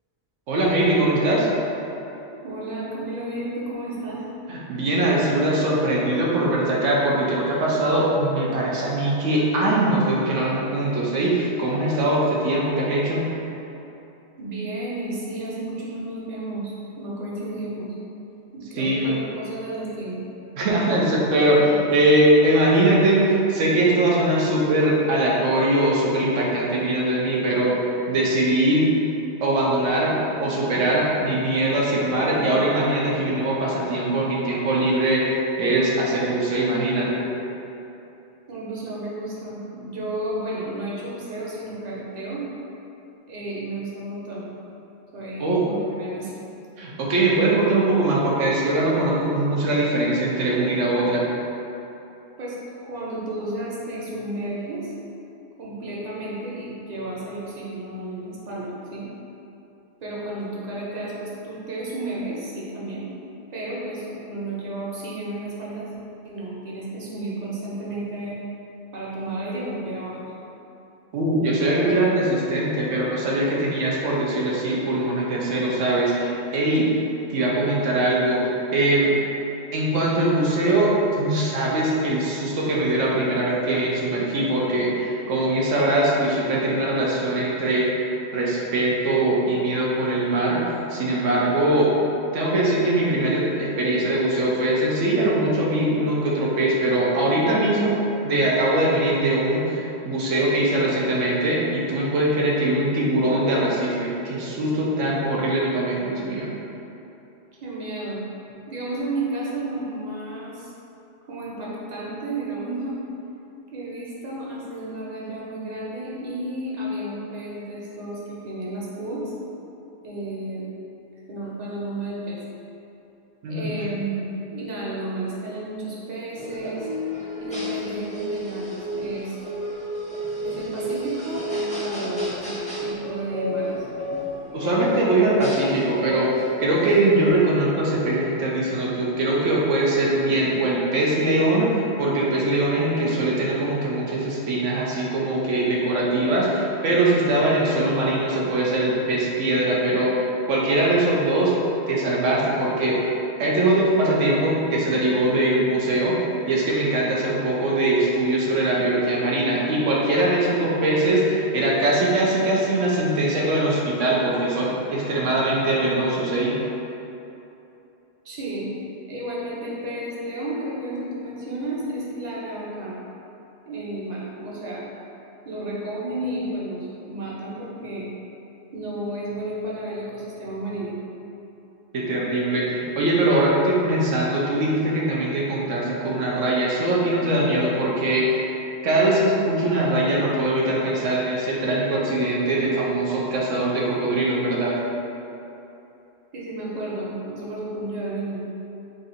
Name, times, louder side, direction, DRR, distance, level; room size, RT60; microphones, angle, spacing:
voice 1, 0.5-1.5 4.5-13.2 18.8-19.1 20.6-27.7 28.1-28.9 29.4-37.2 45.4-45.7 46.8-51.3 71.1-76.9 77.3-78.4 78.7-79.1 79.7-87.9 88.3-91.9 92.3-106.5 123.4-123.7 134.5-136.3 136.6-150.1 150.5-151.5 151.9-153.1 153.4-166.5 181.9-188.5 188.8-194.8, right 1 dB, 90° right, -4 dB, 1.1 m, -21 dB
voice 2, 2.3-4.2 14.4-17.9 18.5-20.2 38.5-42.4 43.3-44.5 45.1-46.3 52.4-52.6 52.9-54.9 55.6-59.1 60.0-63.1 63.5-65.9 66.2-68.4 68.9-70.3 71.7-72.3 107.6-108.2 108.7-110.7 111.3-113.0 113.7-119.2 120.0-120.7 121.3-122.4 123.5-126.9 127.4-129.4 130.4-131.4 131.8-132.6 132.8-133.9 168.2-168.7 169.1-173.0 173.7-174.9 175.4-178.1 178.7-180.9 196.3-198.4, right 1 dB, 40° right, -6 dB, 0.8 m, -32 dB
sound 1, 126.4-137.3, equal, 10° left, 0.3 m, -31 dB
3.8 x 2.5 x 4.1 m, 2.9 s
omnidirectional pair, 1.2 m